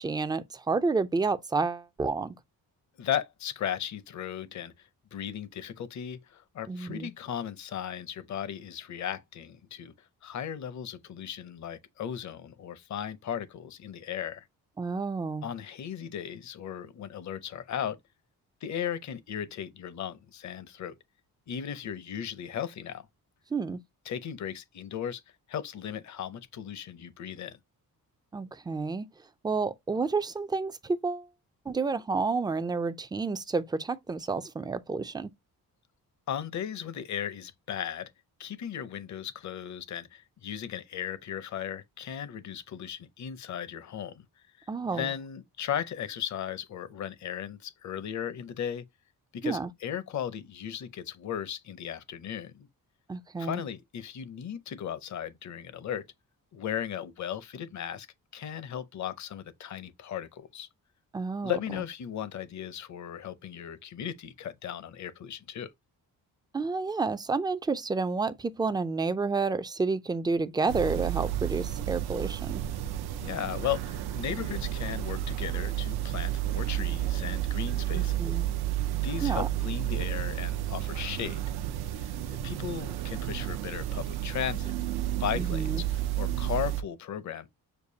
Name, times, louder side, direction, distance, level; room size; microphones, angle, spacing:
voice 1, 0.0-2.3 6.7-7.1 14.8-15.5 23.5-23.8 28.3-29.1 29.4-31.3 31.7-35.3 44.7-45.1 49.4-49.7 53.1-53.6 61.1-61.8 66.5-72.6 77.9-78.5 79.2-79.5 85.4-85.8, right 4 dB, 10° right, 0.3 m, -30 dB
voice 2, 3.0-4.7 5.1-9.9 10.2-14.4 15.4-18.0 18.6-20.9 21.5-23.1 24.1-25.2 25.5-27.6 36.3-38.1 38.4-44.3 44.6-48.8 49.4-52.7 53.4-56.0 56.5-58.1 58.3-60.7 61.4-65.7 73.2-78.1 78.9-81.4 82.0-84.7 85.1-87.5, left 9 dB, 50° left, 0.6 m, -36 dB
sound 1, 70.7-86.8, right 13 dB, 90° right, 0.6 m, -31 dB
6.6 x 2.3 x 2.6 m
cardioid pair, 115°, 37 cm